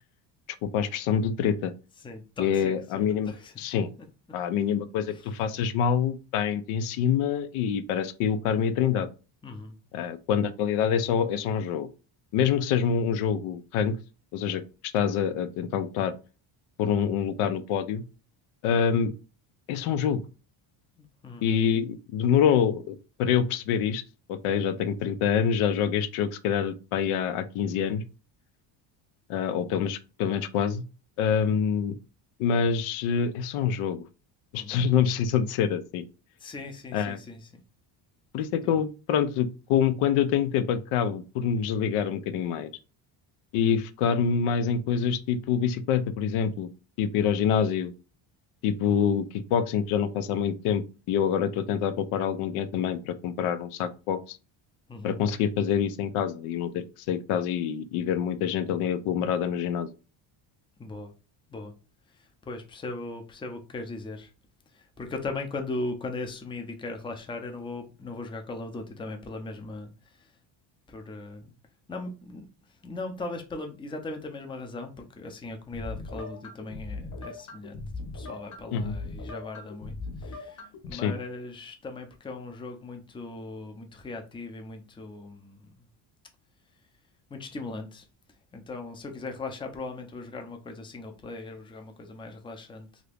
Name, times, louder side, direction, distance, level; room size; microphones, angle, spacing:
voice 1, 0.6-1.7 2.4-3.9 4.3-9.1 9.9-11.9 12.3-14.0 14.3-16.1 16.8-18.0 18.6-19.1 19.7-20.2 21.4-24.0 24.3-28.0 29.3-30.8 31.2-32.0 32.4-34.0 34.5-36.0 36.9-37.2 38.3-42.7 43.5-46.7 47.0-47.9 48.6-54.4 55.0-59.9 78.7-78.9 80.9-81.1, left 7 dB, 85° left, 0.6 m, -26 dB
voice 2, 2.0-3.5 5.1-5.3 9.4-9.7 21.0-21.5 34.5-34.8 36.4-37.6 38.6-38.8 48.8-49.1 54.9-55.2 60.8-61.1 61.5-61.7 62.1-64.3 64.7-70.3 70.9-71.5 71.9-77.8 78.1-85.7 87.3-88.0 88.5-93.0, left 3 dB, 10° left, 0.5 m, -39 dB
sound 1, 75.7-80.9, left 3 dB, 35° left, 0.8 m, -39 dB
2.8 x 2.5 x 3.4 m
cardioid pair, 120°, 49 cm